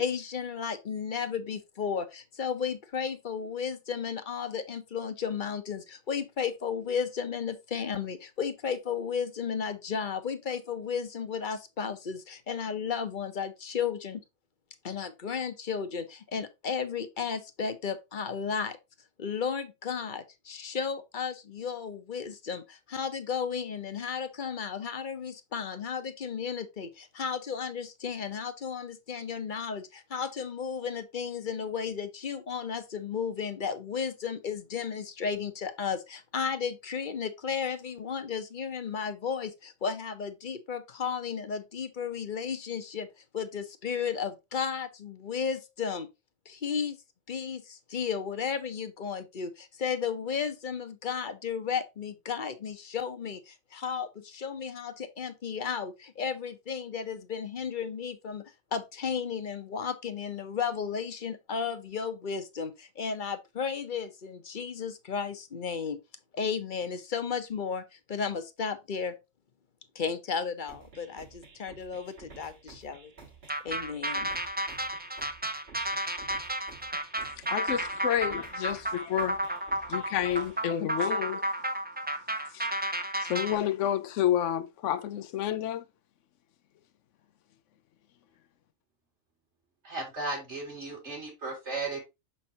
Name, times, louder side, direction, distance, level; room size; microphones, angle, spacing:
voice 1, 0.0-14.2 14.8-18.8 19.2-43.1 43.3-46.1 46.5-47.0 47.3-66.0 66.3-69.1 69.9-73.1 73.6-74.3, left 6 dB, 45° left, 0.9 m, -34 dB
sound 1, 70.7-80.7, right 4 dB, 55° right, 1.8 m, -52 dB
sound 2, 73.5-83.6, right 1 dB, 15° right, 0.3 m, -32 dB
voice 2, 77.5-79.4 79.9-81.4 82.5-82.7 83.2-85.8, left 10 dB, 85° left, 1.0 m, -29 dB
voice 3, 89.8-92.0, right 3 dB, 70° right, 3.2 m, -35 dB
6.4 x 5.7 x 2.8 m
omnidirectional pair, 1.2 m